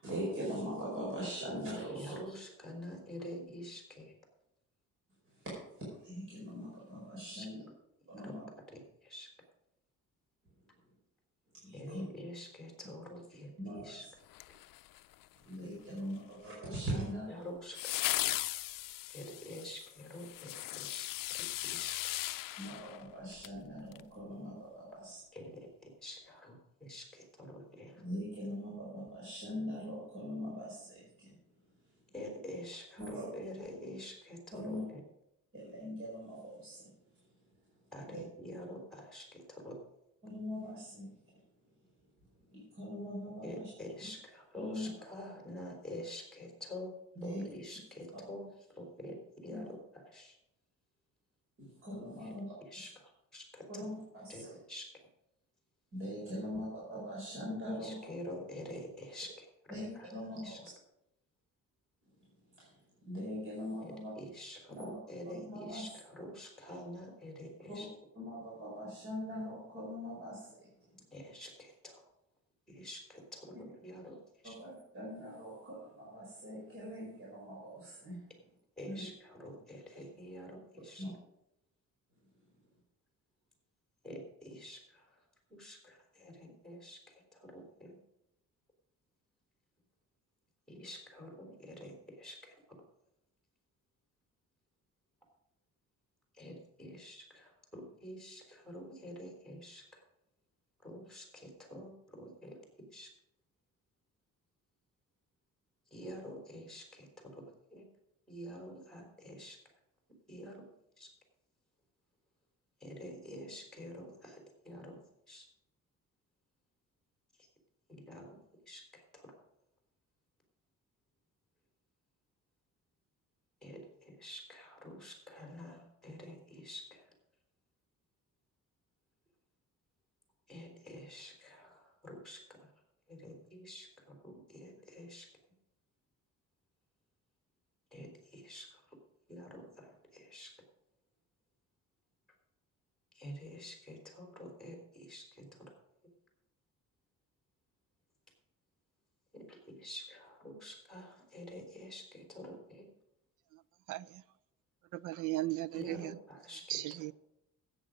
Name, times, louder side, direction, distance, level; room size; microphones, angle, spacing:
voice 1, 0.0-2.2 5.4-7.6 8.1-8.4 11.5-12.1 13.6-14.1 15.4-17.5 22.6-25.2 27.9-31.3 33.0-33.2 34.5-34.8 35.5-36.9 38.0-38.2 40.2-41.2 42.5-43.7 44.6-44.9 47.1-47.5 49.5-49.6 51.6-52.9 53.7-54.6 55.9-58.0 59.7-60.7 62.6-62.7 63.0-64.1 64.7-65.0 65.4-65.8 67.6-67.9 68.1-70.7 74.4-78.3 78.9-79.0 81.0-81.1, equal, 40° right, 4.9 m, -42 dB
voice 2, 1.9-4.1 7.3-7.5 8.2-8.3 8.7-9.3 11.7-13.5 13.8-14.1 17.3-17.9 19.1-21.1 21.4-22.0 25.3-28.0 32.1-35.0 37.9-39.8 43.4-46.9 47.2-48.5 48.8-49.8 50.1-50.4 52.7-52.9 53.3-53.7 54.3-54.9 57.8-59.5 60.4-60.6 63.8-67.9 71.1-72.0 72.7-74.2 74.4-74.6 78.8-81.0 84.0-85.1 85.5-88.0 90.7-92.5 96.4-100.0 100.8-102.6 102.9-103.1 105.9-107.4 107.7-107.8 108.3-109.6 110.3-110.6 111.0-111.1 112.8-115.0 115.3-115.5 117.9-118.4 118.7-119.3 123.6-127.0 130.5-132.4 133.1-135.3 137.9-138.8 139.3-140.5 143.2-145.5 149.3-152.9 155.7-156.8, equal, ahead, 3.6 m, -47 dB
sound 1, 14.3-15.2 17.7-23.6 23.9-24.0, left 17 dB, 80° left, 0.5 m, -38 dB
voice 3, 154.9-156.2 156.7-157.1, right 17 dB, 70° right, 0.5 m, -36 dB
13.5 x 8.9 x 5.1 m
cardioid pair, 145°, 32 cm